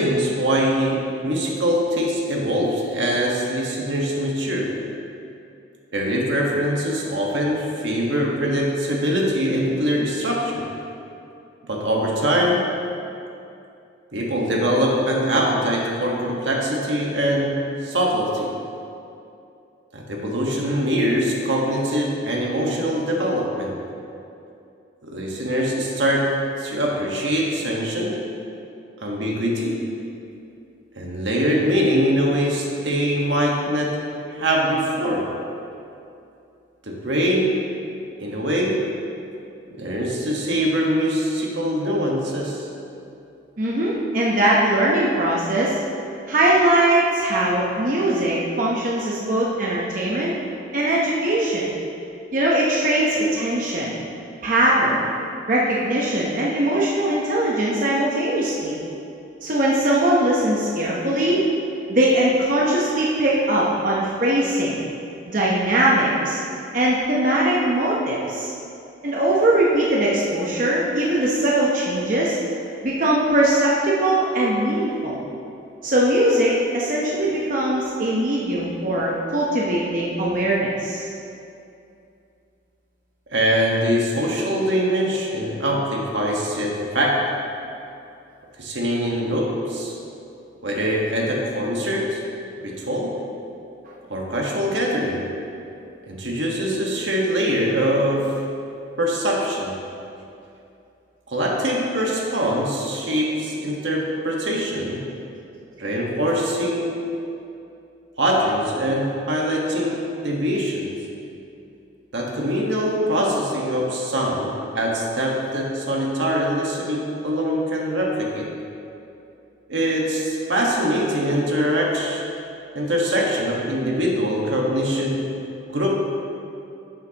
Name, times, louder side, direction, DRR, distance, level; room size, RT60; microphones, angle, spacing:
voice 1, 0.0-4.7 5.9-10.7 11.7-12.7 14.1-18.5 19.9-23.7 25.0-26.3 26.6-28.2 29.0-29.8 30.9-34.0 34.3-35.3 36.9-37.6 38.2-38.9 39.7-42.6 83.3-87.2 88.6-89.9 90.6-92.2 92.6-93.1 94.1-95.2 96.1-98.3 99.0-99.8 101.3-105.0 105.8-106.9 108.2-110.9 112.1-118.5 119.7-122.2 122.7-125.3 125.7-126.1, equal, 75° right, -2 dB, 1.5 m, -23 dB
voice 2, 43.6-45.8 46.3-50.3 50.7-51.7 52.3-53.9 54.4-55.1 55.5-58.8 59.4-61.5 61.9-64.8 65.3-66.4 66.7-68.5 69.0-72.4 72.8-75.2 75.8-81.1, right 1 dB, 45° right, -5 dB, 0.9 m, -21 dB
11.5 x 7.8 x 3.0 m, 2.6 s
head